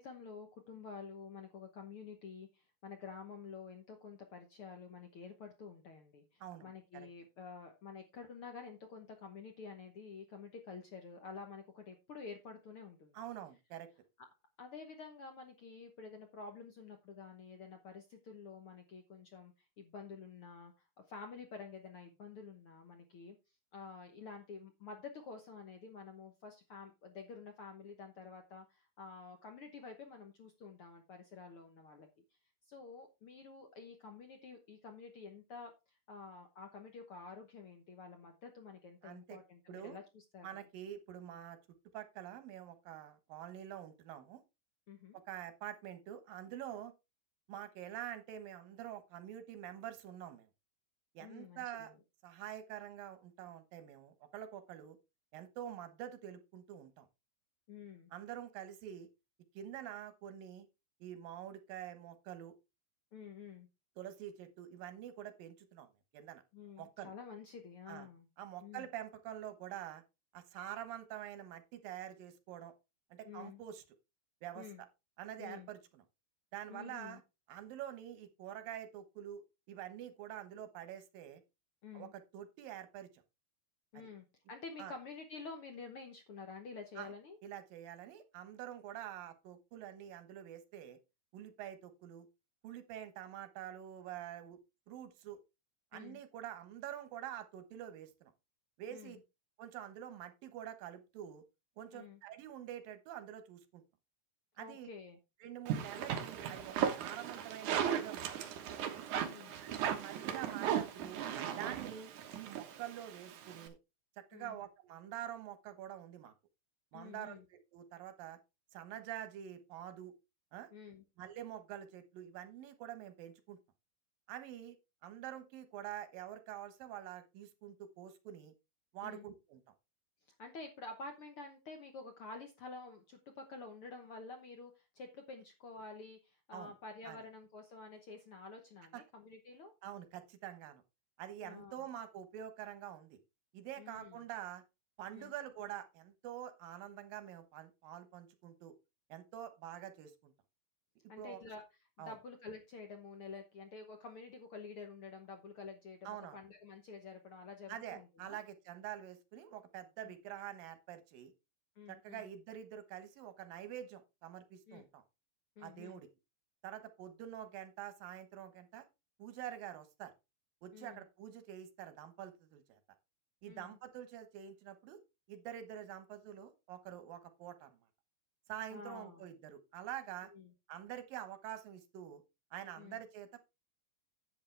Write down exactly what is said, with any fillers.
దేశంలో కుటుంబాలు, మనకొక కమ్యూనిటీ, మన గ్రామంలో ఎంతో కొంత పరిచయాలు మనకి ఏర్పడుతూ ఉంటాయండి. అవునవును. మనకి కరెక్ట్. ఆహ్, మనం ఎక్కడున్నా గాని ఎంతో కొంత కమ్యూనిటీ అనేది కమ్యూనిటీ కల్చర్ అలా మనకొకటి ఎప్పుడు ఏర్పడుతూనే ఉంటుంది. అవునవును. కరెక్ట్. అ అదే విధంగా మనకి ఇప్పుడేదైనా ప్రాబ్లమ్స్ ఉన్నప్పుడు గానీ, ఏదైనా పరిస్థితుల్లో మనకి కొంచెం ఇబ్బందులున్నా, ఫ్యామిలీ పరంగా ఏదైనా ఇబ్బందులున్నా మనకి ఆహ్, ఇలాంటి మద్దతు కోసం అనేది మనము ఫస్ట్ ఫ్యామ్ దగ్గరున్న ఫ్యామిలీ దాని తర్వాత ఆహ్, కమ్యూనిటీ వైపే మనం చూస్తూ ఉంటాం అటు పరిసరాల్లో ఉన్న వాళ్ళకి. సో, మీరు ఈ కమ్యూనిటీ ఈ కమ్యూనిటీ ఎంత ఆహ్, ఆ కమ్యూనిటీ యొక్క ఆరోగ్యం ఏంటి? వాళ్ళ మద్దతు మనకెంత అంతే. ఇంపార్టెంట్ ఇప్పుడు మీరెలా చూస్తారు? మనకి ఇప్పుడు మా చుట్టుపక్కల మేము ఒక కాలనీలో ఉంటున్నాము. హుహు. ఒక అపార్ట్మెంటు. అందులో మాకెలా అంటే మేమందరం ఒక కమ్యూనిటీ మెంబర్స్ ఉన్నాం మేము. హ్మ్. ఎంత మంచిదండి. సహాయకరంగా ఉంటాం అంటే మేము ఒకళ్ళకొకళ్ళు ఎంతో మద్దతు తెలుపుకుంటూ ఉంటాం. హ్మ్. అందరం కలిసి ఈ కిందన కొన్ని ఈ మామిడికాయ మొక్కలు, హ్మ్. హ్మ్. తులసి చెట్టు ఇవన్నీ కూడా పెంచుతున్నాం మేము కిందన హ్మ్. మొక్కలు. చాలా మంచిది. ఆ! ఆ! ఆ మొక్కల హ్మ్. పెంపకంలో కూడా ఆ సారవంతమైన మట్టి తయారు చేసుకోవడం, అంటే హ్మ్. కంపోస్ట్ వ్యవస్థ హ్మ్. అన్నది హ్మ్. ఏర్పరుచుకున్నాం. దానివల్ల హుహు. అందులోని ఈ కూరగాయ తొక్కులు ఇవన్నీ కూడా అందులో పడేస్తే హ్మ్. ఒక తొట్టి ఏర్పరిచాం. అది. హ్మ్. అంటే మీ ఆ! కమ్యూనిటీలో మీరు నిర్ణయించుకున్నారా అండి ఇలా ఆ! చేయాలని? ఇలా చేయాలని అందరం కూడా ఆ తొక్కులన్నీ అందులో వేస్తే, ఉల్లిపాయ తొక్కులు, కుళ్ళిపోయిన టమాటాలు, వ ఉ ఫ్రూట్సు హ్మ్. అన్నీ కూడా అందరం కూడా ఆ తొట్టిలో వేస్తున్నాం. వేసి హ్మ్. కొంచెం అందులో మట్టి కూడా కలుపుతూ, కొంచెం హ్మ్. తడి ఉండేటట్టు అందులో చూసుకుంటున్నాం. అది ఓకే. రెండు, మూడు నెలలకి అది ఒక సారవంతమైన మట్టిగా మారుతుంది. ఆ మట్టిగా మారినప్పుడు దాన్ని ఈ మొక్కల్లో వేసుకుని చక్కగా హ్మ్. ఒక మందారం మొక్క కూడా ఉంది మాకు. హ్మ్. మందారం హ్మ్. చెట్టు, తర్వాత సన్నజాజి పాదు, ఆ! హ్మ్. మల్లె మొగ్గల చెట్లు ఇవన్నీ కూడా మేము పెంచుకుంటున్నాం. అవి అందరికి కూడా ఎవరు కావాల్సితే వాళ్ళు అలా తీసుకుంటూ కోసుకుని హ్మ్. వాడుకుంటూ ఉంటాం. అంటే ఇప్పుడు అపార్ట్‌మెంట్ అంటే మీకొక ఖాళీ స్థలం చుట్టుపక్కల ఉండడం వల్ల మీరు చెట్లు పెంచుకోవాలి, ఆహ్, అవును. అదే. పర్యావరణం కోసం అనే చేసిన ఆలోచనా అండి కమ్యూనిటీలో? అవును. ఖచ్చితంగాను. అది ఆ! ఎంతో మాకు ఉపయోగకరంగా ఉంది. ఇదే హ్మ్. కాకుండా హ్మ్. పండుగలు కూడా ఎంతో ఆనందంగా మేము పం పాలు పంచుకుంటూ ఎంతో బాగా చేసుకుంటాం. ఇప్పుడు అంటే ఇట్లా ఒకసా అవును. డబ్బులు కలెక్ట్ చేయడము నెలకి అంటే ఒక కమ్యూనిటీకి ఒక లీడర్ ఉండడం, డబ్బులు కలెక్ట్ చేయడం, ఒక అవునవును. పండగ మంచిగా జరపడం అలా అదే. జరుగుతూ ఉంటుందా? అలాగే చందాలు వేసుకొని ఒక పెద్ద హ్మ్. విగ్రహాన్ని ఏర్పరిచి, హ్మ్. చక్కగా హ్మ్. ఇద్దరిద్దరు కలిసి ఒక నైవేద్యం సమర్పిస్తూ హ్మ్. ఉంటాం ఆ హ్మ్. హ్మ్. దేవుడికి. తర్వాత పొద్దున్న ఒక గంట, సాయంత్రం ఒక గంట పూజారి గారొస్తారు. వచ్చి హ్మ్. అక్కడ పూజ చేయిస్తారు దంపతుల చేత. ఈ హ్మ్. దంపతుల చేత చేయించినప్పుడు ఇద్దరిద్దరు దంపతులు ఒకరు ఒక పూట అనమాట. సాయంత్రం ఇంకో ఆ! ఇద్దరు. అలాగా హ్మ్. అందరికీ అవకాశం ఇస్తూ ఆయన హ్మ్. అందరి చేత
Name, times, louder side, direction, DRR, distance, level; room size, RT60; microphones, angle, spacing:
voice 1, 0.0-13.2 14.6-23.4 23.7-32.1 32.7-40.6 44.9-45.2 51.2-51.9 57.7-58.1 63.1-63.7 66.5-68.3 68.6-68.9 73.2-73.6 74.5-74.8 75.4-75.7 76.7-77.2 81.8-82.1 83.9-87.4 95.9-96.2 98.9-99.2 101.9-102.2 104.6-105.2 109.2-109.5 114.3-114.6 116.9-117.4 120.7-121.0 129.0-129.3 130.4-139.7 141.4-141.8 143.8-144.2 145.1-145.3 151.1-151.6 152.0-158.4 160.0-160.1 161.8-162.3 164.7-164.8 165.6-166.0 170.7-171.0 173.5-173.8 178.7-179.2 180.3-180.5 182.8-183.0, left 4 dB, 60° left, 5 dB, 1.4 m, -50 dB
voice 2, 6.4-7.1 13.1-13.9 39.0-39.4 39.7-40.0 40.4-41.6 41.9-44.4 45.3-46.9 47.5-50.5 51.1-51.9 52.2-55.0 55.3-57.1 58.1-59.1 59.5-60.7 61.0-62.5 64.0-65.9 66.1-66.4 66.8-67.1 67.9-68.1 68.4-70.0 70.3-72.7 73.1-73.8 74.4-74.7 75.2-76.0 76.5-77.2 77.5-81.4 81.9-83.2 83.9-84.1 84.8-84.9 87.0-87.1 87.4-91.0 91.3-92.3 92.6-94.6 94.9-95.4 95.9-98.3 98.8-99.2 99.6-101.4 101.8-103.8 104.6-104.9 105.4-108.4 109.6-111.2 111.6-113.8 114.3-116.3 116.9-118.4 118.7-120.1 120.5-120.7 121.2-123.6 124.3-124.8 125.0-128.5 128.9-129.6 136.5-136.7 137.1-137.2 138.9-139.0 139.8-140.8 141.2-143.2 143.5-144.6 145.0-148.7 149.1-150.3 151.2-151.4 152.0-152.2 156.0-156.4 157.7-161.3 161.9-165.0 165.6-166.1 166.6-168.8 169.2-170.1 170.6-172.8 173.4-175.0 175.3-177.8 178.5-180.3 180.7-182.2 182.5-183.5, right 11 dB, 85° right, 10 dB, 3.0 m, -47 dB
sound 1, 105.7-113.7, right 9 dB, 65° right, 2.5 m, -37 dB
10.5 x 8.1 x 3.4 m, 0.25 s
omnidirectional pair, 3.9 m